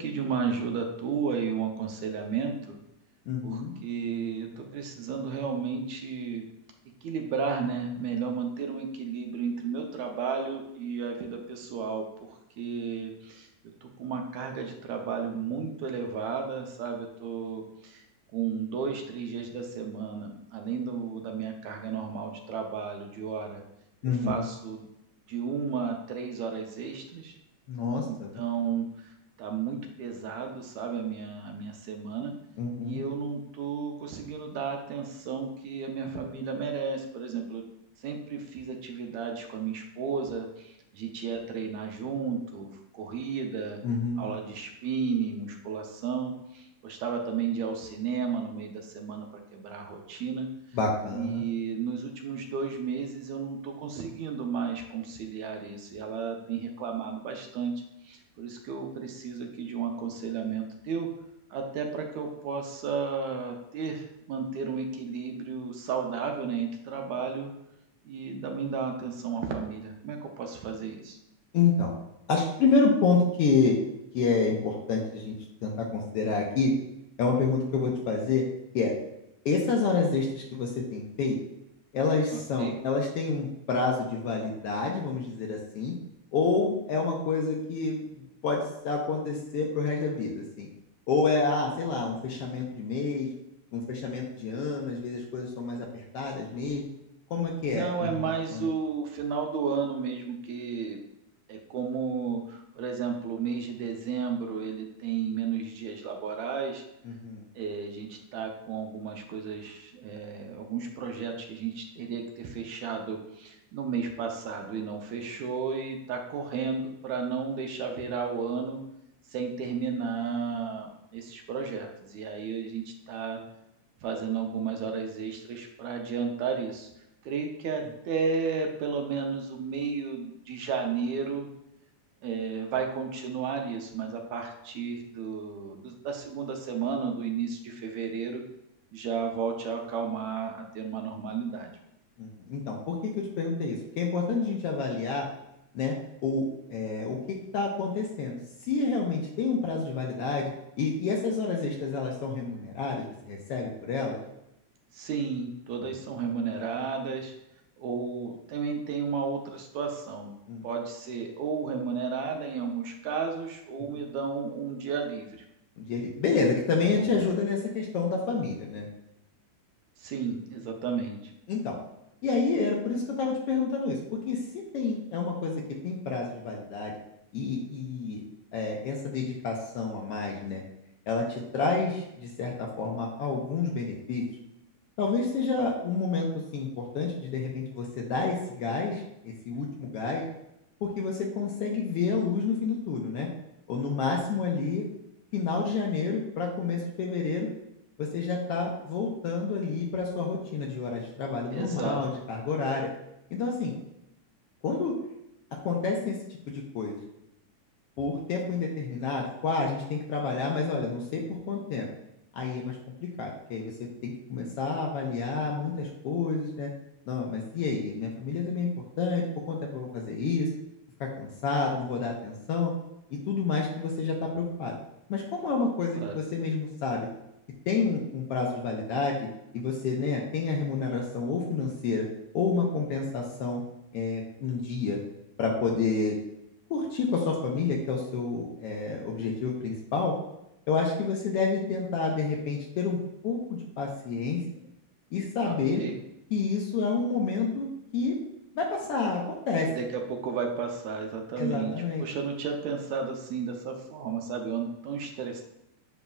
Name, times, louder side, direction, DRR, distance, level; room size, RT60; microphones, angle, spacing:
voice 1, 0.0-2.8 3.4-6.5 7.0-13.5 13.8-18.0 18.3-23.6 24.0-24.9 25.3-27.4 28.0-29.1 29.4-32.3 32.8-37.6 38.0-43.8 44.2-50.5 51.1-57.7 58.0-61.1 61.5-67.5 68.1-71.2 82.3-82.8 97.7-101.0 101.5-106.8 107.6-118.8 119.3-123.4 124.0-126.9 127.2-131.5 132.2-138.4 138.9-141.8 154.9-157.3 157.8-160.3 160.6-165.4 166.3-166.5 166.8-167.2 170.0-171.3 201.5-202.0 225.9-226.2 245.4-246.0 249.7-251.7 252.0-255.4, right 6 dB, 75° right, 3 dB, 1.8 m, -33 dB
voice 2, 3.3-3.9 24.0-24.4 27.7-28.4 32.6-33.0 43.8-44.3 50.7-51.4 71.5-71.9 72.3-73.8 74.1-75.3 75.6-76.7 77.2-78.4 78.7-78.9 79.4-81.4 81.9-85.9 86.3-90.7 91.1-93.3 93.7-96.8 97.3-98.7 107.0-107.4 142.2-145.3 145.7-145.9 146.2-148.4 148.7-150.5 150.8-154.2 160.5-160.6 165.8-168.9 171.5-171.8 172.2-174.4 174.7-176.9 177.3-178.2 178.5-180.6 181.1-184.2 185.0-190.2 190.8-193.3 193.7-194.8 195.3-197.5 198.0-202.9 203.3-203.7 204.6-204.9 205.5-206.2 206.5-207.0 208.0-211.9 212.4-216.7 217.1-218.7 219.0-220.5 221.0-222.7 223.1-224.8 225.1-227.1 227.7-229.3 229.5-232.1 232.3-233.6 233.9-235.0 235.4-236.2 236.7-240.1 240.7-243.0 243.2-244.4 245.1-245.8 246.3-247.7 247.9-248.2 248.5-249.7 251.4-252.0, left 4 dB, 75° left, 0 dB, 1.4 m, -29 dB
8.2 x 5.2 x 2.3 m, 0.84 s
omnidirectional pair, 3.6 m